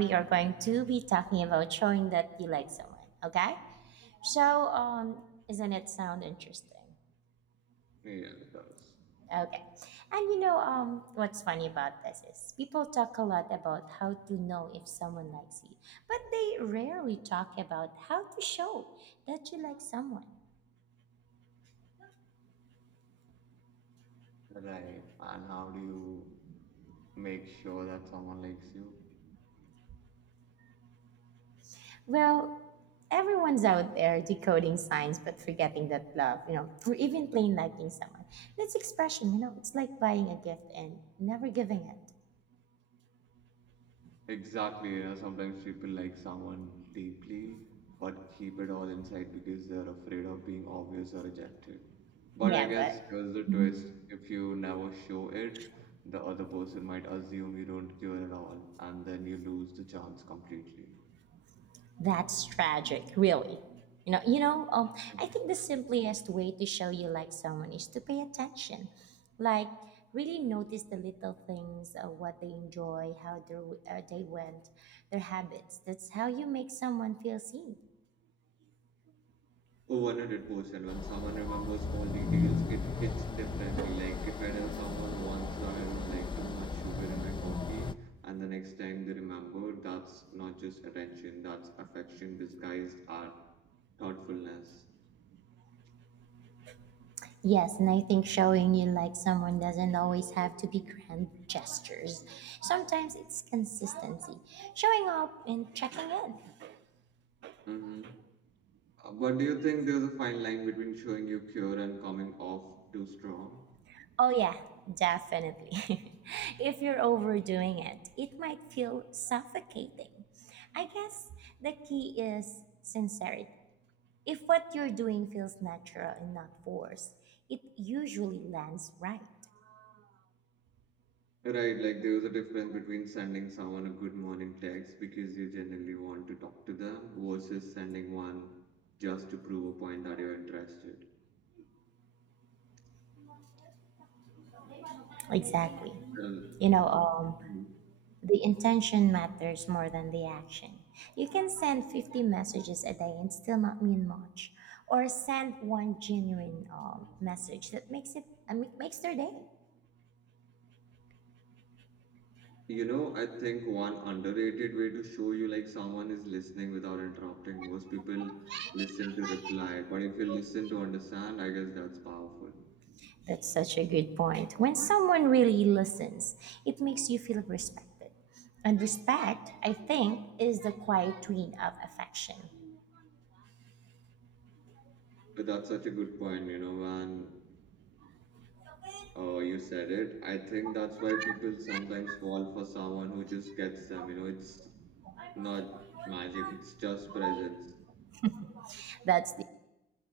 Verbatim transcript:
we are going to be talking about showing that you like someone. Okay, so um, isn't it sound interesting? Yeah, it does. Okay, and you know um, what's funny about this is people talk a lot about how to know if someone likes you, but they rarely talk about how to show that you like someone. Right. And how do you make sure that someone likes you? Well, everyone's out there decoding signs but forgetting that love, you know, or even plain liking someone. That's expression, you know, it's like buying a gift and never giving it. Exactly. You know, sometimes people like someone deeply, but keep it all inside because they're afraid of being obvious or rejected. But I Yeah, guess but here's the twist. If you never show it, the other person might assume you don't care at all, and then you lose the chance completely. that's tragic, really. You know, you know, um, I think the simplest way to show you like someone is to pay attention. Like, really notice the little things, uh, what they enjoy, how their uh, they went, their habits. That's how you make someone feel seen. Oh, one hundred percent. When someone remembers small details, it hits differently. Like if I tell someone once that I don't like too much sugar in my coffee, and the next time they remember, that's not just attention, that's affection disguised as thoughtfulness. Yes, and I think showing you like someone doesn't always have to be grand gestures. Sometimes it's consistency, showing up and checking in. Mm-hmm. Uh, but do you think there's a fine line between showing you care and coming off too strong? Oh, yeah, definitely. If you're overdoing it, it might feel suffocating. I guess the key is sincerity. If what you're doing feels natural and not forced, it usually lands right. Right, like there's a difference between sending someone a good morning text because you genuinely want to talk to them versus sending one just to prove a point that you're interested. Exactly. Well, You know, um, mhm. the intention matters more than the action. You can send fifty messages a day and still not mean much, or send one genuine um, message that makes it uh, ma- makes their day. You know, I think one underrated way to show you like someone is listening without interrupting. Most people listen to reply, but if you listen to understand, I guess that's powerful. That's such a good point. When someone really listens, it makes you feel respected. And respect, I think, is the quiet twin of affection. But that's such a good point, you know, when uh, you said it. I think that's why people sometimes fall for someone who just gets them, you know, it's not magic, it's just presence. That's the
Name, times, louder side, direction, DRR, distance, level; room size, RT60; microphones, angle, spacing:
voice 1, 0.0-2.7 3.2-3.6 4.2-5.2 5.5-6.3 9.3-12.1 12.7-15.4 15.9-18.8 19.3-20.2 31.8-32.5 33.1-41.9 52.4-52.9 53.5-53.7 62.0-68.9 69.4-69.7 70.1-74.6 75.1-75.6 75.9-77.7 83.8-83.9 97.2-103.2 103.5-106.8 107.4-107.5 108.0-108.1 114.0-119.0 119.3-119.4 119.7-120.1 120.5-121.1 121.6-122.4 122.9-123.4 124.3-127.0 127.8-129.2 143.3-143.4 144.5-146.2 146.6-147.4 148.2-158.0 158.5-159.3 167.6-167.7 168.2-169.4 170.3-170.4 173.0-177.7 178.6-182.8 188.7-189.1 191.1-191.3 191.7-191.8 192.1-192.2 194.0-194.1 195.2-195.6 196.0-196.5 197.2-197.4 198.2-199.4, right 11 dB, 85° right, 12 dB, 1.4 m, -32 dB
voice 2, 8.0-8.9 24.5-26.2 27.2-28.9 44.3-47.6 48.0-51.8 52.4-53.8 54.1-60.9 65.1-65.2 79.9-93.3 94.0-94.8 107.7-108.1 109.0-112.7 112.9-113.6 131.4-138.5 139.0-141.0 146.1-146.5 147.4-147.7 162.7-168.4 168.7-172.5 185.4-187.3 189.1-194.7 195.4-195.7 196.1-197.6, right 8 dB, 70° right, -3 dB, 2.5 m, -38 dB
sound 1, 80.9-87.9, left 4 dB, 25° left, 1.0 m, -35 dB
24.5 x 22.5 x 9.2 m, 0.93 s
cardioid pair, 165°, 18 cm